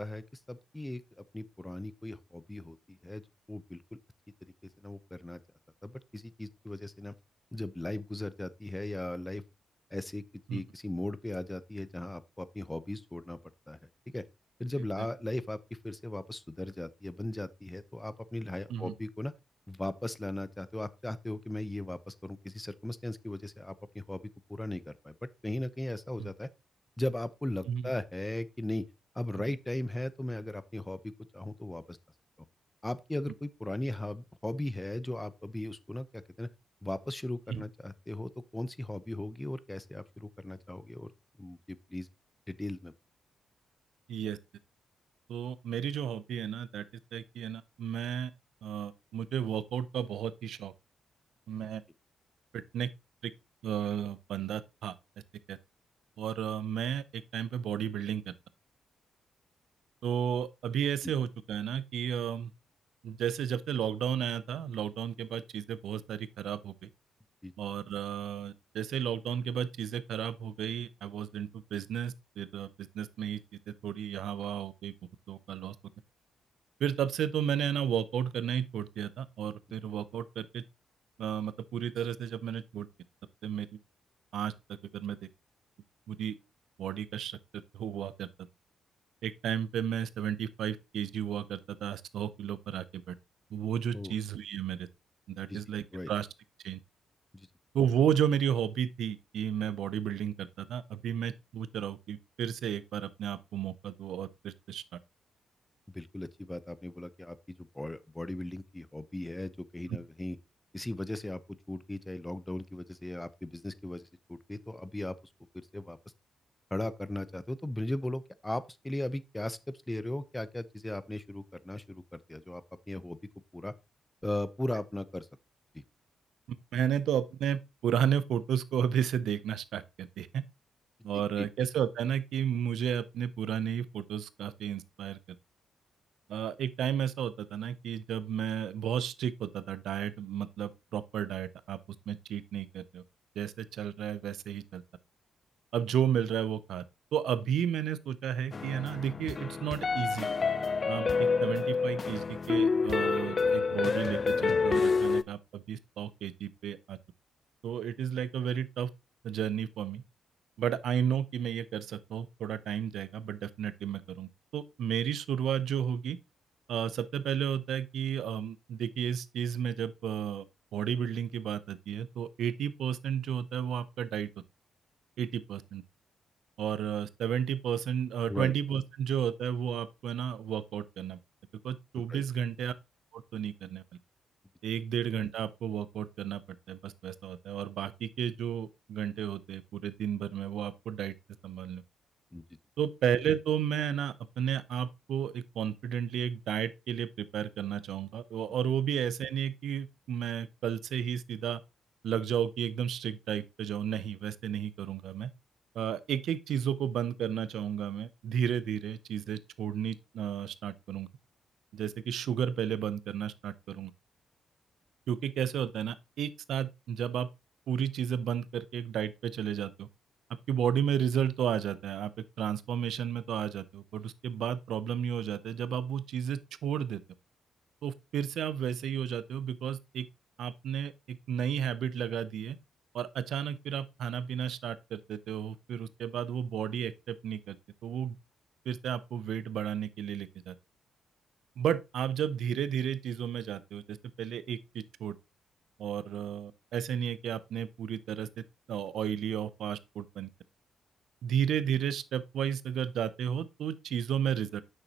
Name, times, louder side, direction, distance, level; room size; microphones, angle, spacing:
voice 1, 0.0-3.2 3.5-3.8 4.8-5.4 5.8-7.1 7.5-9.4 9.9-10.2 10.5-13.4 13.7-13.8 14.1-14.2 14.6-15.6 15.8-19.3 19.7-24.2 24.5-25.1 25.4-26.5 27.0-28.8 29.2-32.0 32.8-36.5 36.8-41.1 41.4-42.1 42.5-42.9 67.4-67.5 93.9-94.1 95.5-95.6 95.9-96.1 97.3-97.5 105.9-110.4 110.7-111.4 111.7-114.0 114.3-115.2 115.5-116.0 116.7-123.2 123.5-123.7 124.2-125.3 125.7-125.8 131.4-131.5 178.3-178.5 182.1-182.2 192.3-192.4, left 1 dB, 15° left, 0.8 m, -37 dB
voice 2, 45.3-46.8 47.1-48.3 48.6-50.7 51.5-51.8 52.5-52.9 53.2-53.3 53.6-54.9 55.5-55.6 56.2-58.3 60.0-62.5 63.0-66.9 67.6-73.4 73.8-74.9 75.3-75.8 76.8-80.6 81.2-82.9 83.4-83.7 84.3-84.5 84.9-85.2 86.1-86.3 86.8-87.4 87.7-88.3 89.2-93.1 93.5-94.9 95.3-96.3 96.6-96.8 97.7-104.8 126.5-130.4 131.0-135.2 136.3-141.8 142.1-143.0 143.4-144.8 145.7-146.8 147.1-150.3 150.9-157.0 157.6-158.9 159.2-160.0 160.6-166.2 166.7-170.4 170.7-174.3 175.2-175.8 176.6-181.2 181.6-182.7 183.1-183.8 184.6-186.4 186.7-191.1 191.4-191.8 192.8-201.6 202.0-205.3 205.7-211.1 211.7-213.9 215.1-217.3 217.7-219.9 220.5-222.1 222.4-227.0 227.8-230.1 230.4-232.6 232.9-237.6 237.8-238.2 238.7-240.5 241.6-245.2 245.8-248.3 248.7-250.3 251.2-254.6, right 9 dB, 75° right, 0.5 m, -33 dB
sound 1, 148.5-155.2, left 5 dB, 45° left, 0.3 m, -28 dB
8.8 x 6.4 x 2.9 m
supercardioid pair, 50°, 0 cm